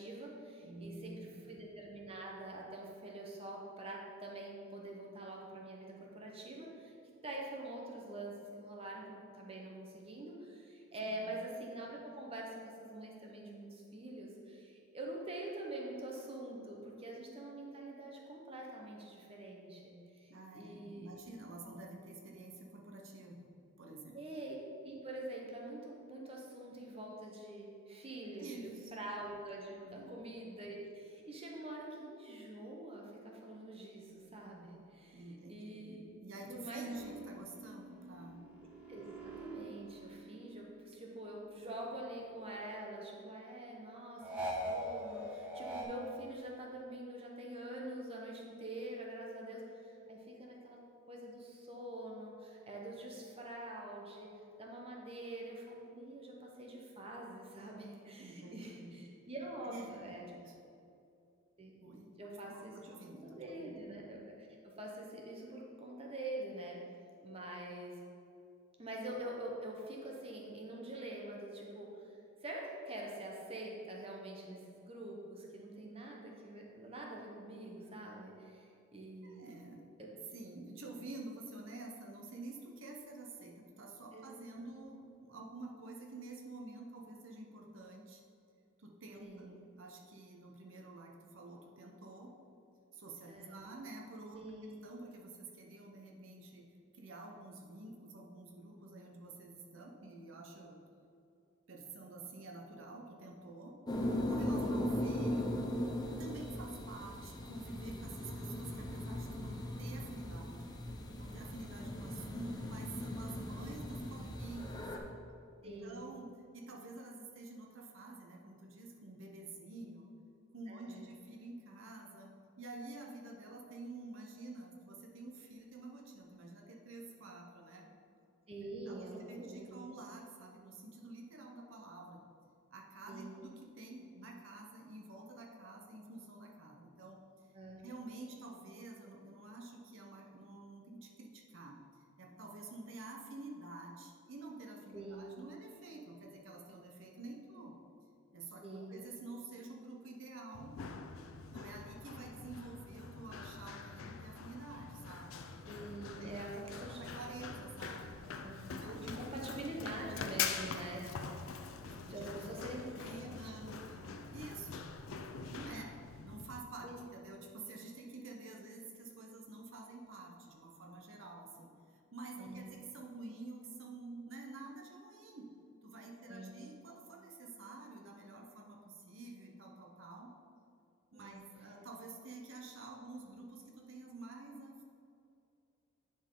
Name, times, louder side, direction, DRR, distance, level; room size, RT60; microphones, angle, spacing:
voice 1, 0.0-6.9 7.2-21.1 24.1-24.6 24.8-28.6 28.9-36.1 36.5-36.8 38.9-50.8 51.1-54.3 54.6-60.2 61.6-61.7 62.2-62.8 63.1-66.8 67.2-68.0 68.8-72.1 72.4-79.5 80.0-80.1 84.1-84.3 89.2-89.5 93.3-93.7 94.3-94.8 104.6-104.8 115.6-116.0 120.7-121.1 128.5-129.9 133.1-133.3 137.5-137.8 144.9-145.2 148.6-148.9 155.7-157.0 158.2-158.6 158.8-163.8 165.6-165.8 166.8-167.0 172.4-172.7 176.3-176.5 181.1-181.4, right 1 dB, 30° right, -1 dB, 0.9 m, -46 dB
voice 2, 0.6-1.5 11.1-11.3 20.3-23.5 23.8-24.2 28.4-29.0 29.9-30.1 35.1-38.5 58.2-59.0 59.6-60.6 61.8-63.7 79.2-79.8 80.3-88.2 88.8-92.3 92.9-94.4 94.8-96.6 96.9-100.8 101.7-105.6 106.2-110.8 111.2-114.8 115.6-120.1 120.5-127.9 128.9-132.2 132.7-137.2 137.8-147.7 148.3-150.7 151.5-155.9 156.2-156.3 156.6-158.2 158.6-159.2 162.0-164.7 165.5-165.9 166.2-171.7 172.1-175.5 175.8-180.3 181.1-184.8, right 2 dB, 70° right, 0 dB, 0.8 m, -49 dB
sound 1, 36.9-40.8 41.1-42.7 44.2-45.8, right 1 dB, 5° right, 1.0 m, -44 dB
sound 2, 103.9-115.0, left 1 dB, 20° left, 0.6 m, -39 dB
Run, 150.5-166.6, left 5 dB, 85° left, 0.5 m, -44 dB
10.0 x 4.4 x 3.8 m, 2.6 s
head